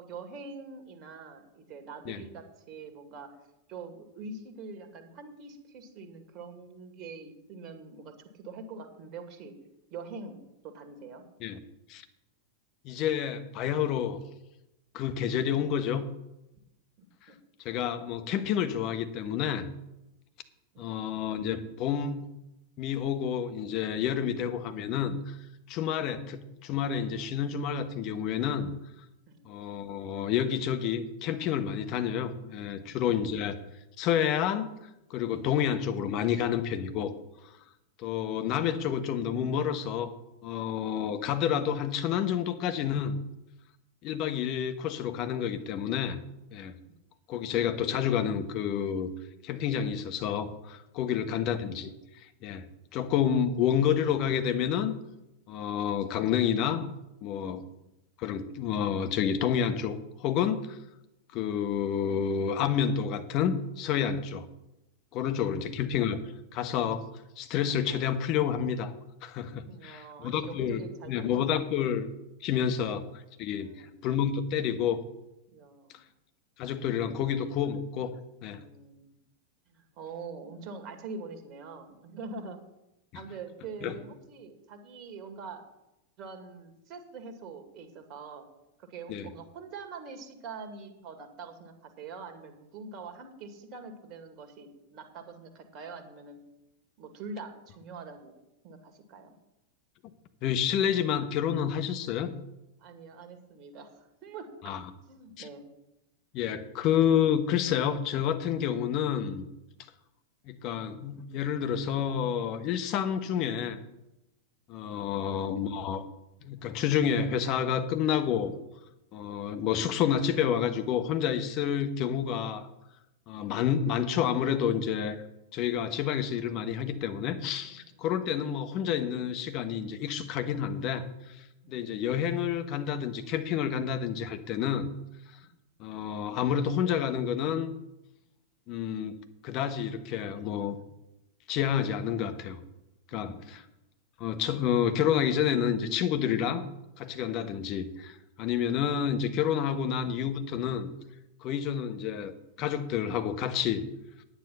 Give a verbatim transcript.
여행이나 이제 나들이 네. 같이 뭔가 좀 의식을 약간 환기시킬 수 있는 그런 게 있으면 뭔가 좋기도 할 것 같은데 혹시 여행도 다니세요? 예. 이제 바야흐로 그 계절이 온 거죠. 제가 뭐 캠핑을 좋아하기 때문에 어 이제 봄이 오고 이제 여름이 되고 하면은 주말에 주말에 이제 쉬는 주말 같은 경우에는 어 여기저기 캠핑을 많이 다녀요. 예, 주로 이제 서해안 그리고 동해안 쪽으로 많이 가는 편이고 또 남해 쪽은 좀 너무 멀어서 어 가더라도 한 천안 정도까지는 일 박 이 일 코스로 가는 거기 때문에 예, 거기 저희가 또 자주 가는 그 캠핑장이 있어서 거기를 간다든지 예, 조금 원거리로 가게 되면은 어, 강릉이나 뭐 그런 어, 저기 동해안 쪽 혹은 그 안면도 같은 서해안 쪽 그런 쪽으로 이제 캠핑을 가서 스트레스를 최대한 풀려고 합니다. 모닥불, 네, 모닥불 피면서 저기 불멍도 때리고 가족들이랑 고기도 구워 먹고. 네. 어, 엄청 알차게 보내시네요. 아무튼 그 혹시 자기 뭔가 그런 스트레스 해소에 있어서 그렇게 네. 뭔가 혼자만의 시간이 더 낫다고 생각하세요? 아니면 누군가와 함께 시간을 보내는 것이 낫다고 생각할까요? 아니면은 뭐 둘 다 중요하다고 생각하실까요? 실례지만 결혼은 하셨어요? 아니요, 안 했습니다. 아, 네. 예, 그 글쎄요. 저 같은 경우는 그러니까 예를 들어서 일상 중에 어 뭐 그러니까 주중에 회사가 끝나고 어 뭐 숙소나 집에 와가지고 혼자 있을 경우가 어 많, 많죠. 아무래도 이제 저희가 지방에서 일을 많이 하기 때문에 그럴 때는 뭐 혼자 있는 시간이 이제 익숙하긴 한데, 근데 이제 여행을 간다든지 캠핑을 간다든지 할 때는 어 아무래도 혼자 가는 거는 음 그다지 이렇게 뭐 지향하지 않은 것 같아요. 그러니까 어, 저, 어, 결혼하기 전에는 이제 친구들이랑 같이 간다든지 아니면은 이제 결혼하고 난 이후부터는 거의 저는 이제 가족들하고 같이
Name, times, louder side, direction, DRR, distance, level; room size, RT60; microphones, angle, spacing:
voice 1, 0.0-3.3 3.7-9.5 9.9-11.3 17.3-17.4 20.7-20.9 29.3-29.5 32.7-33.2 46.8-46.9 51.0-51.2 65.2-65.7 69.6-71.7 73.6-74.1 75.5-76.1 78.4-79.2 79.7-82.6 83.1-85.6 86.2-88.4 88.8-96.4 97.0-98.3 98.6-99.4 102.8-104.7 105.1-105.7 114.9-115.2 127.7-127.8 131.6-131.7 143.1-143.7, right 4 dB, 35° right, 6 dB, 2.1 m, -44 dB
voice 2, 12.8-14.2 14.9-16.0 17.6-19.7 20.8-22.3 22.8-25.4 25.7-28.7 29.4-33.5 34.0-34.8 35.1-37.1 37.4-37.5 38.0-40.1 40.4-43.2 44.0-46.2 46.5-46.8 47.3-49.1 49.4-52.6 52.9-54.9 55.5-56.9 57.2-57.6 58.2-60.8 61.3-64.5 65.1-67.0 67.4-68.9 69.2-70.8 71.1-72.1 72.4-73.0 73.4-75.0 76.6-78.1 78.4-78.6 83.1-83.2 83.8-83.9 89.1-89.3 100.4-102.3 104.6-104.8 105.4-105.5 106.3-109.4 110.5-113.8 114.7-116.0 116.4-118.5 119.1-122.7 123.3-125.2 125.5-134.9 135.8-137.7 138.7-139.2 139.4-140.8 141.5-142.6 143.1-143.6 144.2-146.6 147.0-150.9 151.4-152.3 152.6-153.9, left 8 dB, 40° left, 10 dB, 1.3 m, -29 dB
10.0 x 9.7 x 5.6 m, 0.91 s
figure-of-eight pair, 90°, 0 cm